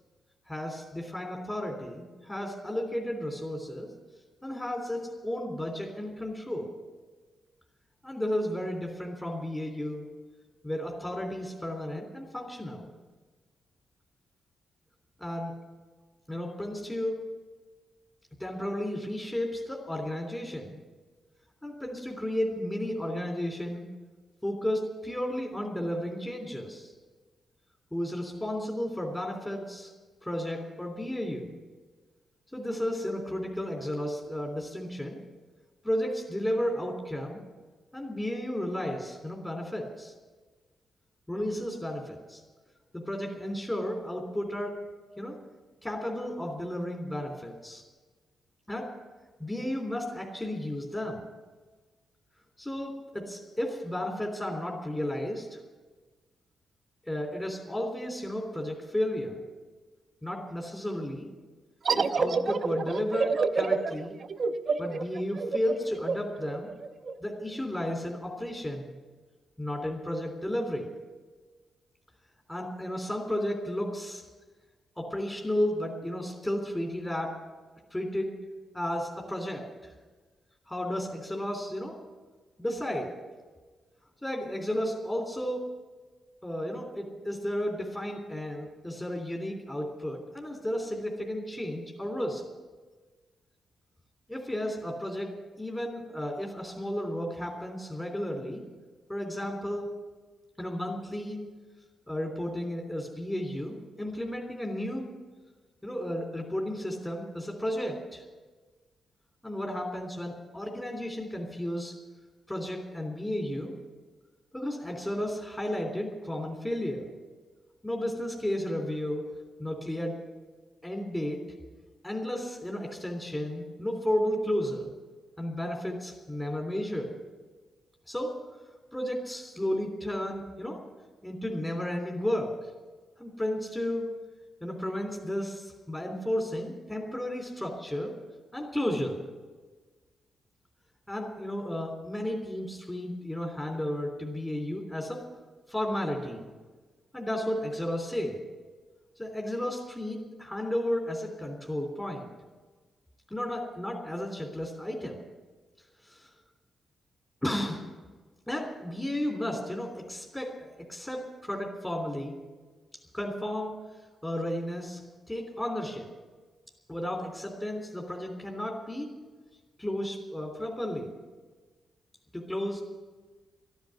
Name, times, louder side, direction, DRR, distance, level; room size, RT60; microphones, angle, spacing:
voice 1, 0.5-3.9 4.4-6.7 8.0-10.1 10.6-12.9 15.2-15.5 16.3-17.2 18.4-20.8 21.6-23.9 24.4-26.9 27.9-29.9 30.2-31.6 32.5-35.2 35.8-37.4 37.9-40.1 41.3-42.4 42.9-44.8 45.2-45.4 45.8-47.8 48.7-48.9 49.4-51.2 52.6-55.6 57.0-59.4 60.2-61.3 61.9-64.1 64.8-66.7 67.2-68.9 69.6-70.9 72.5-74.2 75.0-77.4 77.9-78.4 78.7-79.9 80.7-81.9 82.6-83.1 84.2-85.7 86.4-92.4 94.3-98.6 99.1-99.9 100.6-101.5 102.1-105.2 105.8-108.2 109.4-112.0 112.5-113.8 114.5-117.0 117.8-119.3 119.6-120.2 120.8-121.4 122.0-124.9 125.4-127.2 128.1-128.4 128.9-130.8 131.2-132.7 133.2-134.2 134.6-138.2 138.5-139.2 141.1-145.3 145.7-146.5 147.1-148.4 149.2-152.3 153.3-155.2 156.0-156.3 157.4-157.8 158.5-162.4 163.1-163.7 164.2-165.0 165.3-166.1 166.9-169.1 169.8-171.1 172.3-172.8, left 1 dB, 15° left, 0 dB, 3.2 m, -33 dB
sound 1, 61.9-67.2, right 4 dB, 55° right, 0.8 m, -29 dB
14.0 x 10.5 x 9.7 m, 1.3 s
cardioid pair, 80°, 0 cm